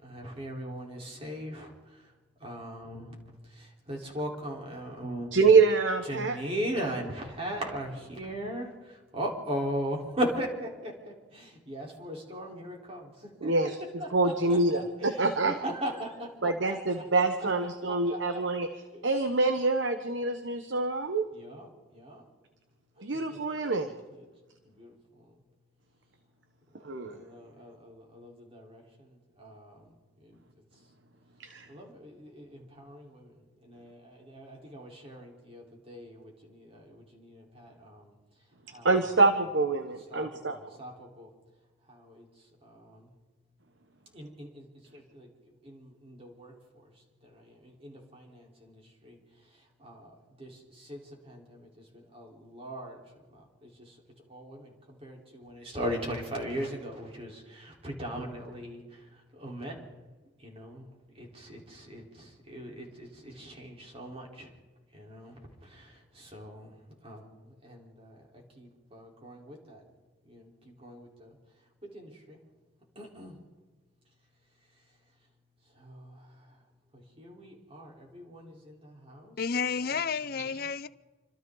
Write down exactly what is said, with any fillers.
I pray everyone is safe. Um, let's welcome um, Janita and Janita Pat. and Pat are here. Uh-oh. You asked for a storm, here it comes. Yes, it's called Janita. But that's the best kind of storm you ever want to hear. Amen. You heard Janita's new song? Yeah, yeah. Beautiful, isn't it? Beautiful. Hmm. I, love, I, I love the direction. Um, it, it's, I love it, it, empowering women. And I, I, I think I was sharing the other day with Janita, with Janita and Pat. Um, Unstoppable women. Unstoppable. Unstoppable. Unstoppable. How it's um, in, in, it's like in, in the workforce that I am, in, in the finance industry. Uh, there's since the pandemic, there's been a large amount. It's just it's all women compared to when I started twenty-five years ago, which was predominantly men. You know, it's it's it's it, it, it's it's changed so much. You know, so um, and uh, I keep uh, growing with that. You know, keep growing with the with the industry. So, but here we are. Everyone is in the house. Hey, hey, hey, hey, hey.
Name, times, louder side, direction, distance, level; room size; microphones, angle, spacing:
voice 1, 0.0-2.0 2.4-3.2 3.5-5.4 6.1-13.5 14.0-16.8 17.9-18.4 18.9-19.0 21.3-22.2 23.3-23.4 24.1-24.2 24.7-24.9 26.9-29.9 30.2-30.4 31.7-33.3 33.6-38.1 38.7-38.9 40.1-41.3 41.9-42.3 42.6-43.1 44.1-44.7 44.9-45.3 45.6-46.8 47.2-49.2 49.8-50.1 50.4-53.0 53.3-54.0 54.3-59.9 60.4-60.9 61.1-64.5 64.9-66.7 67.0-68.2 68.6-69.8 70.3-71.3 71.8-72.4 73.0-73.4 75.7-76.3 76.9-79.4 80.4-80.6, equal, 30° right, 4.4 m, -39 dB
voice 2, 5.3-6.4 13.4-15.5 16.4-18.7 19.0-21.2 23.0-23.9 26.8-27.2 31.4-31.7 38.8-40.6, right 3 dB, 70° right, 1.2 m, -26 dB
voice 3, 79.4-80.9, left 6 dB, 50° left, 0.7 m, -31 dB
27.5 x 26.0 x 4.1 m
head